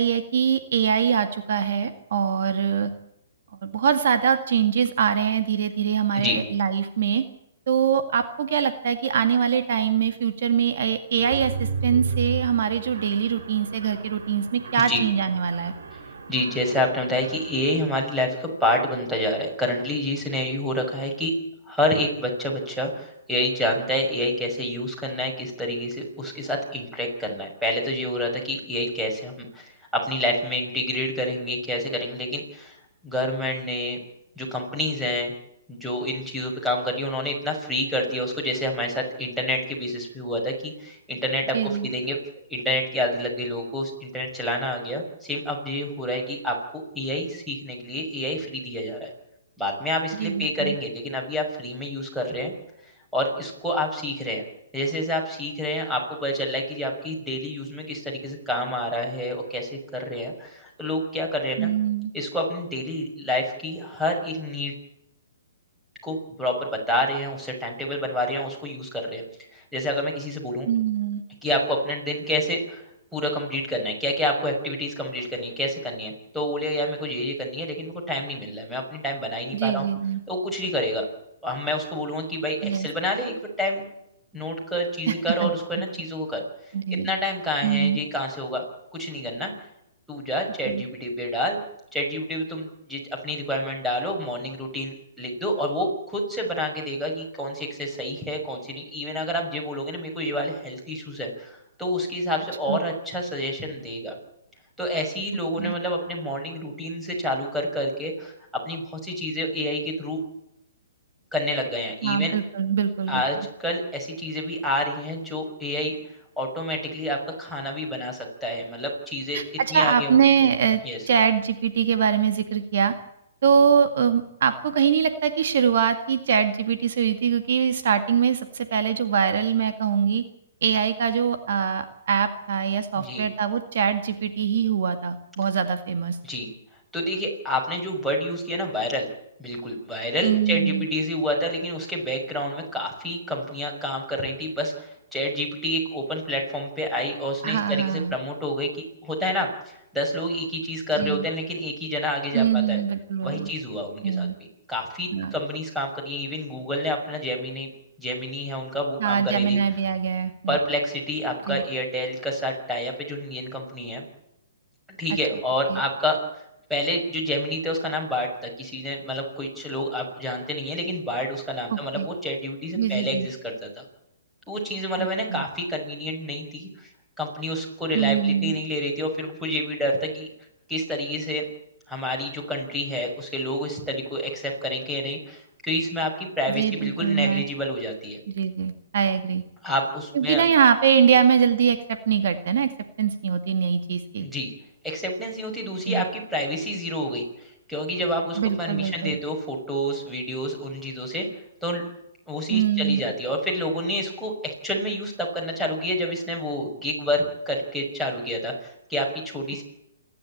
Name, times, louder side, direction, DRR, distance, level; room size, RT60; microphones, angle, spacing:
voice 1, 0.0-2.9 3.6-7.2 7.7-15.7 41.5-41.9 50.2-50.7 61.6-62.1 70.7-71.2 79.5-80.2 82.6-82.9 85.1-85.2 85.4-85.5 86.7-87.1 87.6-88.0 90.7-90.8 102.7-102.8 105.6-105.7 112.0-113.2 119.3-120.8 121.1-122.9 123.4-130.2 130.6-136.2 140.2-140.9 147.4-148.1 151.0-151.2 152.3-153.5 154.0-154.4 155.1-155.3 159.0-160.6 161.5-161.6 165.7-165.8 171.7-172.1 172.8-173.3 175.0-175.4 177.9-178.5 186.5-187.4 188.3-189.4 190.1-191.8 192.1-192.7 193.0-194.3 195.9-196.0 198.4-199.2 202.5-203.0, right 8 dB, 60° right, 8 dB, 2.0 m, -23 dB
Mechanisms, 11.2-17.9, right 5 dB, 80° right, 3.0 m, -33 dB
voice 2, 16.3-21.3 21.6-34.0 34.4-35.3 35.7-41.6 41.8-42.2 42.5-49.1 49.6-52.5 53.1-54.4 54.7-61.7 62.1-64.7 66.0-69.2 69.5-70.7 71.4-72.8 73.1-79.9 80.3-81.0 81.4-83.9 84.3-86.4 87.0-88.6 88.9-89.5 90.1-91.6 91.9-104.2 104.8-108.3 108.7-110.2 111.3-112.4 113.1-116.0 116.4-119.4 119.7-120.5 120.8-121.0 133.0-133.2 136.2-136.5 136.9-139.1 139.4-148.7 149.0-152.8 153.2-154.3 154.7-157.7 158.0-159.6 160.5-164.0 164.9-166.2 166.7-173.8 174.5-176.9 177.2-180.3 180.7-181.4 181.9-188.2 189.6-190.4 194.2-194.5 194.8-201.3 201.6-201.8 202.3-204.3 204.6-209.6, equal, ahead, 1 dB, 5.9 m, -28 dB
27.5 x 12.0 x 8.7 m, 0.81 s
hypercardioid pair, 155°, 0 cm